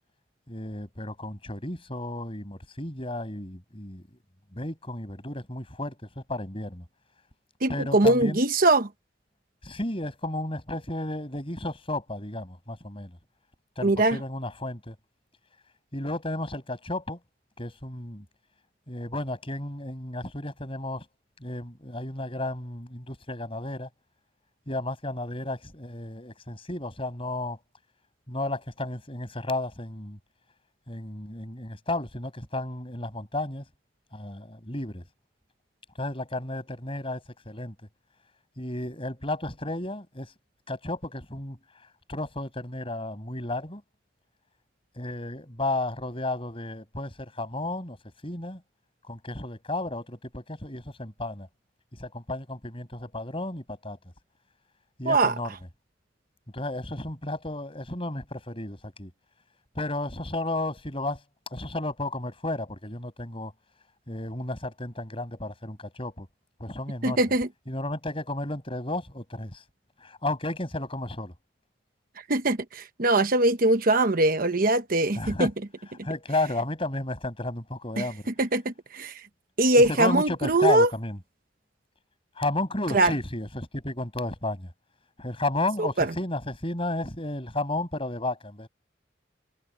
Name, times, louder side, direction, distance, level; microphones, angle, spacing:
voice 1, 0.5-4.0 4.5-6.8 7.7-8.4 9.6-13.1 13.8-15.0 15.9-17.2 17.6-18.3 18.9-21.0 21.4-23.9 24.7-27.6 28.3-30.2 30.9-33.6 34.1-35.0 36.0-37.7 38.6-40.3 40.7-41.6 42.1-43.8 44.9-48.0 48.2-48.6 49.1-51.5 52.0-54.0 55.0-55.6 56.5-59.1 59.8-61.2 61.5-63.5 64.1-66.3 66.6-67.2 67.7-69.6 70.0-71.3 75.2-75.5 76.0-78.2 79.8-81.2 82.4-84.7 85.2-88.7, left 2 dB, 30° left, 7.1 m, -33 dB
voice 2, 7.6-8.9 13.8-14.2 55.1-55.3 67.0-67.5 72.3-75.5 78.0-78.1 78.4-79.1 79.6-80.9 82.9-83.1 85.8-86.1, right 2 dB, 50° right, 1.0 m, -22 dB
head